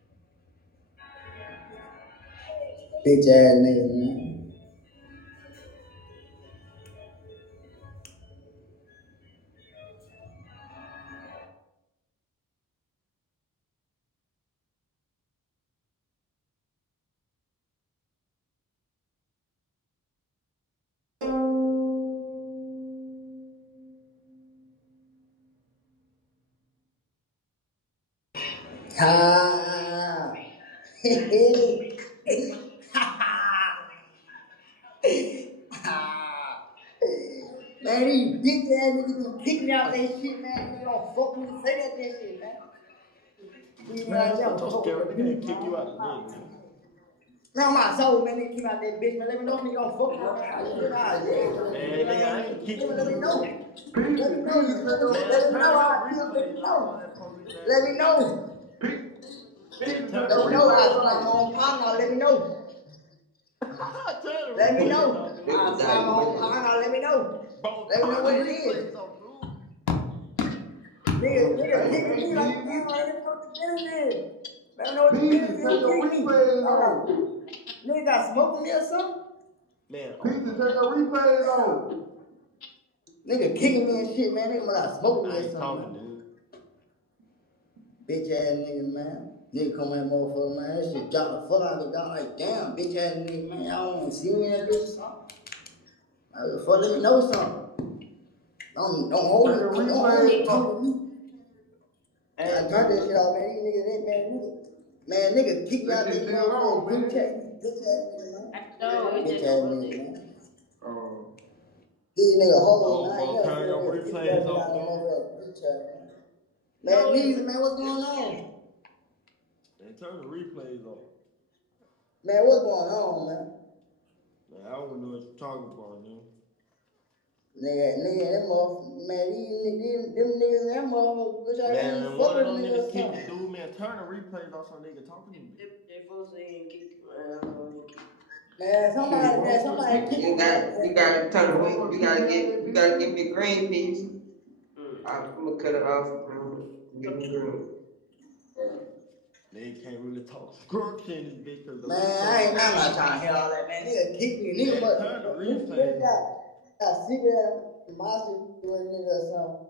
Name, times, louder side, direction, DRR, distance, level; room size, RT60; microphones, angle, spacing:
voice 1, 1.0-4.4 5.0-6.5 6.8-7.9 9.7-11.5 28.3-32.6 32.9-34.0 34.3-34.4 34.8-42.7 43.9-45.7 46.0-46.4 47.5-51.5 52.0-53.5 54.2-56.9 57.6-58.3 60.3-63.0 64.6-65.1 65.5-67.3 67.9-68.8 71.2-74.2 74.8-76.3 76.6-76.9 77.8-79.1 81.5-81.8 83.2-85.9 88.1-89.2 89.5-95.1 96.3-97.5 98.6-100.9 102.5-104.7 105.1-108.5 109.2-110.2 112.2-116.1 116.8-118.4 122.2-123.5 127.6-133.2 138.3-141.1 151.8-155.0 155.2-156.2 156.8-157.5 157.9-159.5, left 2 dB, 25° left, 4 dB, 0.7 m, -25 dB
sound 1, 21.2-23.8, equal, 85° right, 1.1 m, -29 dB
voice 2, 43.8-46.5 51.7-53.4 55.1-58.0 59.8-61.1 63.6-65.6 67.6-69.5 71.5-72.6 79.9-80.8 85.2-86.2 112.8-115.0 119.8-121.0 124.5-126.2 131.7-135.6 149.5-152.7 154.6-156.1, left 1 dB, 5° left, 1 dB, 0.4 m, -35 dB
voice 3, 50.1-52.1 53.2-53.4 54.5-55.8 56.4-56.5 57.4-57.6 58.2-58.3 59.2-60.6 60.9-61.0 61.3-61.7 69.9-70.0 70.4-71.2 75.7-75.8 77.1-77.6 90.9-91.0 100.3-100.4 102.4-103.0 107.1-107.2 108.5-110.0 116.8-117.3 135.6-138.0 144.8-145.1 148.6-148.8, left 4 dB, 75° left, 1 dB, 0.6 m, -32 dB
voice 4, 53.9-55.2 55.5-55.6 58.8-59.0 59.8-61.2 68.2-68.4 71.7-72.9 75.1-77.0 80.2-81.8 99.5-100.6 105.9-107.1 110.8-111.2 139.1-140.0 141.5-143.1, right 2 dB, 40° right, 0 dB, 1.0 m, -25 dB
voice 5, 65.5-66.5 71.3-72.4 139.9-144.1 145.0-146.6 146.9-147.6, right 4 dB, 65° right, 2 dB, 0.8 m, -26 dB
4.3 x 2.9 x 2.4 m, 0.90 s
cardioid pair, 40°, 37 cm